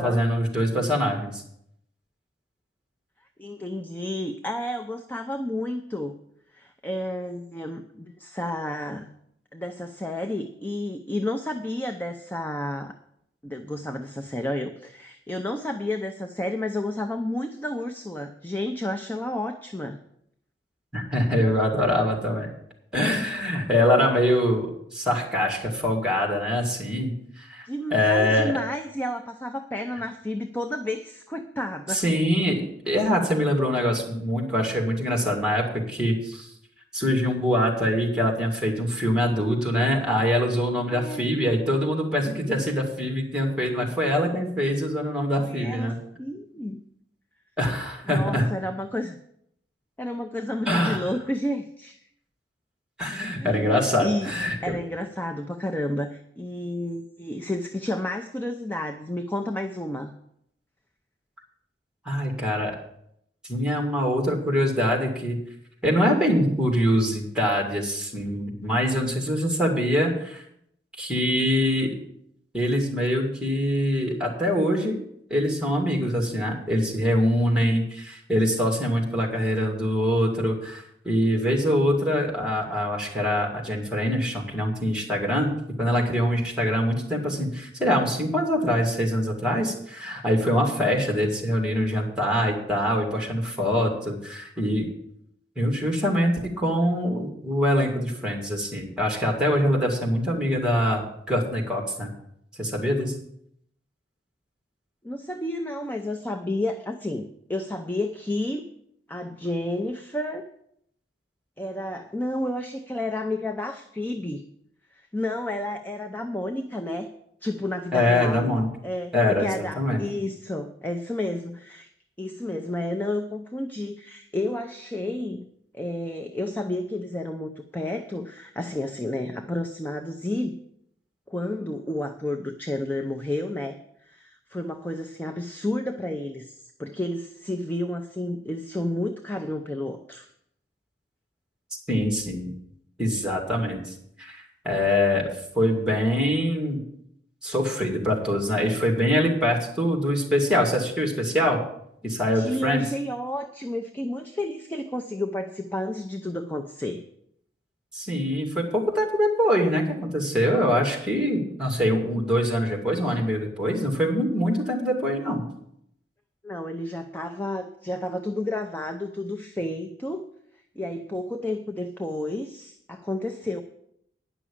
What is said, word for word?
fazendo os dois personagens. Entendi. É, eu gostava muito, eh, dessa dessa série e e não sabia dessa de gostava dessa série, ó eu. Eu não sabia dessa série, mas eu gostava muito da Úrsula. Gente, eu acho ela ótima. Eu adorava também. Ela era meio sarcástica, folgada, né? Assim. Demais, É, demais, e ela passava a perna na Phoebe toda vez, coitada. sim, errado, você me lembrou um negócio muito, eu achei muito engraçado. Na época que surgiu um boato aí que ela tinha feito um filme adulto, né? Aí ela usou o nome da Phoebe, aí todo mundo pensa que tinha sido a Phoebe que tinha feito, mas foi ela quem fez usando o nome da Phoebe, É a né? Phoebe. Nossa, era uma coisa era uma coisa muito de louco, gente. Era engraçado. E era engraçado pra caramba. E e você disse que tinha mais curiosidades, me conta mais uma. Ai, cara, tinha uma outra curiosidade que eh, não é bem curiosidade assim, mas eu não sei se você sabia que eles meio que até hoje eles são amigos assim, né? Eles se reúnem, eles torcem muito pela carreira do outro. E vez ou outra, a, a- eu acho que era a Jennifer Aniston, que não tinha Instagram, e quando ela criou um Instagram muito tempo assim, sei lá, uns cinco anos atrás, seis anos atrás, aí foi uma festa deles se reuniram, jantar e tal, e postando foto, e eu justamente com o elenco de Friends, assim. Eu acho que até hoje ela deve ser muito amiga da Courtney Cox, né? Você sabia disso? Não sabia não, mas eu sabia, assim, eu sabia que a Jennifer era não, eu achei que ela era amiga da Phoebe. Não, ela era da Mônica, né, tipo, na vida É, da real. Mônica. É, Era, porque era exatamente. isso, é isso mesmo. Isso mesmo, é, não, eu confundi. Eu achei, eh, eu sabia que eles eram muito perto, assim assim, né, aproximados e quando o ator do Chandler morreu, né, foi uma coisa, assim, absurda pra eles, porque eles se viam, assim, eles tinham muito carinho um pelo outro. Sim, sim. Exatamente. É, foi bem sofrido para todos, né? E foi bem ali perto do, do especial. Você assistiu o especial que saiu de Sim, eu Friends? achei ótimo, eu fiquei muito feliz que ele conseguiu participar antes de tudo acontecer. Sim, foi pouco tempo depois, né, que aconteceu. Eu acho que, não sei, um, dois anos depois, um ano e meio depois, não foi mu- muito tempo depois, não. Não, ele já estava já estava tudo gravado, tudo feito, e aí pouco tempo depois aconteceu.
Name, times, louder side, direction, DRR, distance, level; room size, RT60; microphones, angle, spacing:
voice 1, 0.0-1.4 20.9-22.5 22.9-27.1 27.4-28.6 31.9-36.5 36.9-46.0 47.6-48.5 50.7-51.1 53.0-54.6 62.1-62.7 63.5-65.4 65.8-70.4 71.0-71.9 72.5-75.0 75.3-94.9 95.6-102.1 102.6-103.1 117.9-118.7 119.1-120.0 141.9-142.5 143.0-145.3 145.5-146.8 147.4-151.6 152.0-152.8 157.9-165.4, equal, 5° right, 0 dB, 2.5 m, -24 dB
voice 2, 3.4-6.1 6.5-9.1 9.5-12.9 13.4-20.0 27.7-32.0 40.9-41.2 45.4-45.9 46.2-46.8 48.1-49.2 50.0-52.0 53.4-54.3 54.6-60.1 105.0-108.7 109.1-110.5 111.6-114.4 114.9-117.1 117.4-118.5 118.8-121.9 122.2-125.5 125.7-130.6 131.3-140.3 152.0-157.0 166.4-170.2 170.8-173.6, left 1 dB, 10° left, 4 dB, 0.6 m, -31 dB
10.0 x 6.1 x 8.5 m, 0.73 s
head